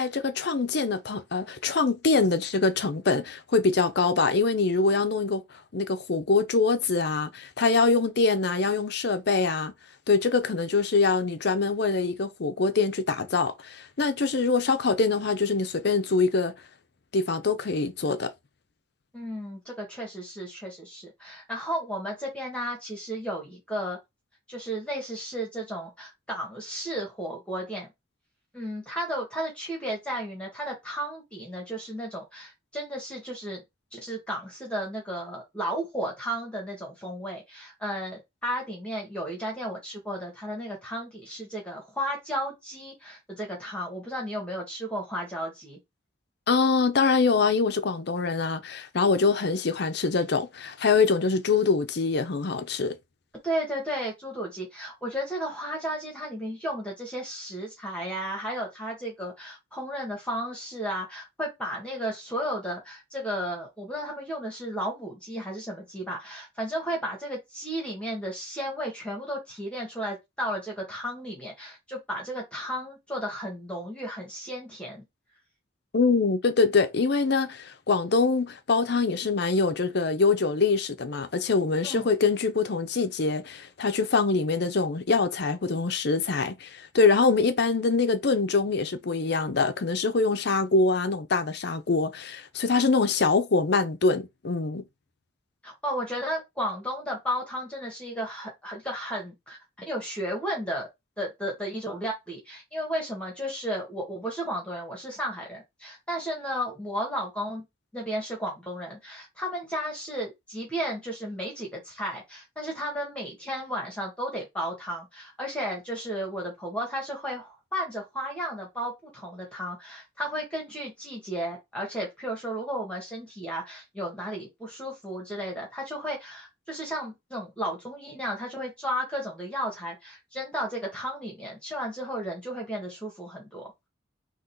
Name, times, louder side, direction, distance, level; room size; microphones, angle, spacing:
voice 1, 0.0-5.4 5.7-9.7 10.1-16.5 17.1-18.3 46.5-53.0 75.9-94.9, left 4 dB, 60° left, 0.6 m, -24 dB
voice 2, 19.1-24.0 24.5-27.9 28.5-33.6 33.9-45.8 53.4-75.0 81.8-82.1 95.6-100.9 101.2-107.7 107.9-133.7, equal, 5° left, 1.4 m, -34 dB
3.9 x 3.0 x 4.4 m
head